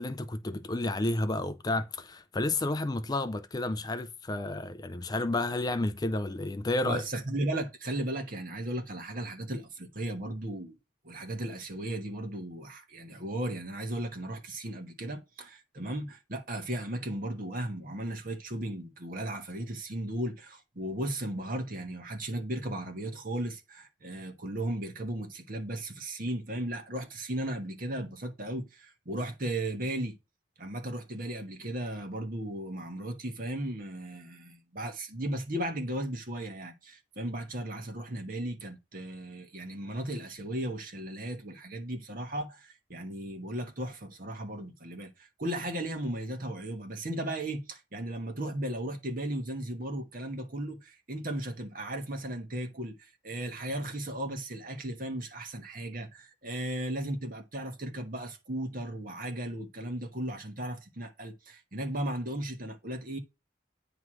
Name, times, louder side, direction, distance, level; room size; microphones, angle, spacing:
voice 1, 0.0-7.0, left 2 dB, 20° left, 0.4 m, -31 dB
voice 2, 6.8-10.8 11.0-30.2 30.6-63.2, right 1 dB, 45° right, 1.4 m, -36 dB
9.3 x 3.1 x 6.1 m
head